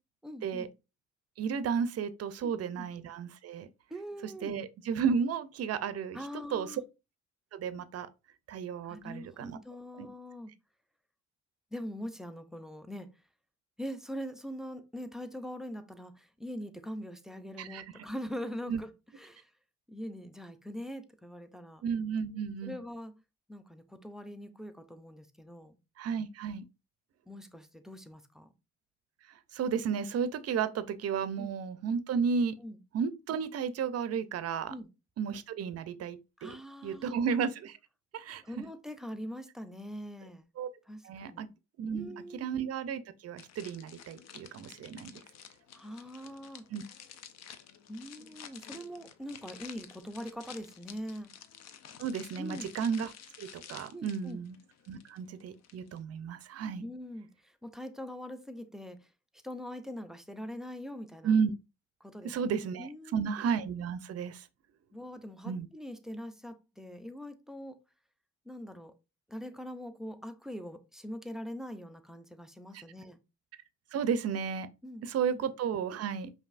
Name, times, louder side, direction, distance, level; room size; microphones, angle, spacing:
voice 1, 0.2-0.7 2.4-2.9 3.9-4.6 6.1-6.8 8.8-10.5 11.7-13.1 13.8-18.9 19.2-19.5 19.9-21.8 22.6-23.1 23.5-25.8 27.3-28.5 31.4-31.5 32.6-32.8 34.7-34.9 36.4-37.1 38.4-40.5 40.9-41.5 41.9-42.5 45.7-46.7 47.9-51.3 52.4-52.7 53.9-54.4 56.8-59.1 59.4-61.4 62.0-63.3 64.9-67.8 68.5-68.9 69.3-73.2 74.8-75.4, equal, ahead, 0.4 m, -43 dB
voice 2, 1.4-3.7 4.2-6.2 6.5-6.7 7.5-8.1 8.5-9.6 10.0-10.1 17.6-17.9 18.7-18.8 21.8-22.8 26.0-26.6 29.5-32.6 32.9-34.8 35.2-36.5 36.8-37.8 38.1-38.4 40.6-40.7 41.0-41.5 41.8-45.1 46.7-46.8 52.0-53.1 53.4-54.6 54.9-56.8 61.2-61.5 62.2-64.5 65.5-65.7 72.7-72.8 73.9-74.7 75.0-76.3, right 6 dB, 55° right, 0.5 m, -33 dB
sound 1, 43.4-56.0, left 8 dB, 60° left, 0.6 m, -51 dB
5.3 x 2.7 x 2.5 m
cardioid pair, 90°, 30 cm